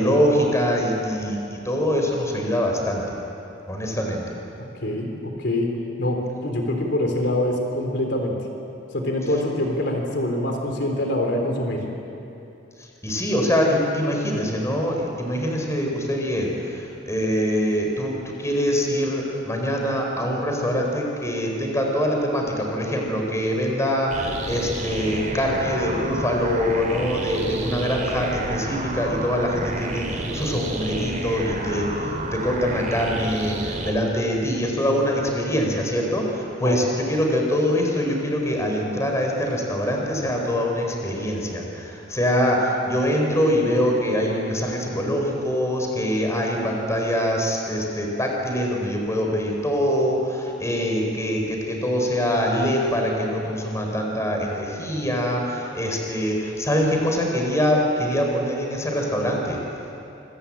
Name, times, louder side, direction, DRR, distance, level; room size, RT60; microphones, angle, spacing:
voice 1, 0.0-3.2 3.7-4.4 13.0-59.6, equal, 15° left, 1 dB, 4.3 m, -24 dB
voice 2, 4.8-5.7 6.0-8.3 8.9-11.8 36.6-36.8, left 1 dB, 60° left, 2 dB, 3.7 m, -24 dB
sound 1, 24.1-33.9, right 1 dB, 40° right, 3.8 m, -30 dB
26.5 x 23.5 x 8.8 m, 2.8 s
head